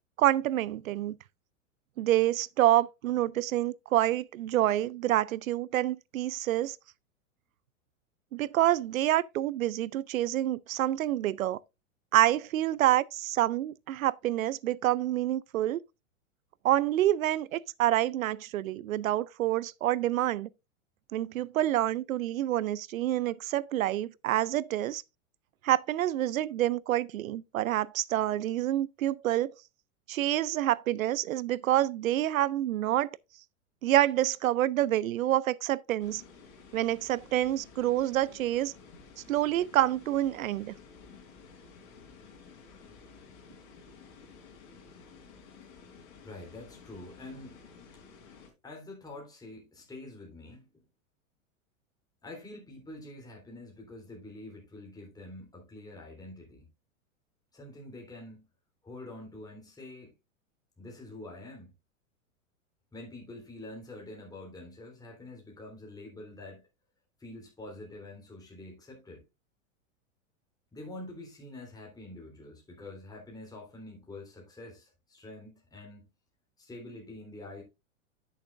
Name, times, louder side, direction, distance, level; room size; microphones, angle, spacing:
voice 1, 0.2-1.1 2.0-6.8 8.3-11.6 12.1-15.8 16.6-20.5 21.1-25.0 25.6-29.5 30.1-33.1 33.8-36.2 36.7-38.7 39.3-40.7, right 13 dB, 85° right, 0.6 m, -27 dB
sound 1, 36.0-48.5, left 5 dB, 45° left, 3.6 m, -53 dB
voice 2, 46.2-47.6 48.6-50.8 52.2-56.7 57.5-58.5 58.8-60.1 60.8-61.7 62.9-66.6 67.2-69.2 70.7-76.1 76.6-77.6, left 2 dB, 10° left, 3.3 m, -46 dB
10.5 x 6.7 x 2.5 m
hypercardioid pair, 115°, 40 cm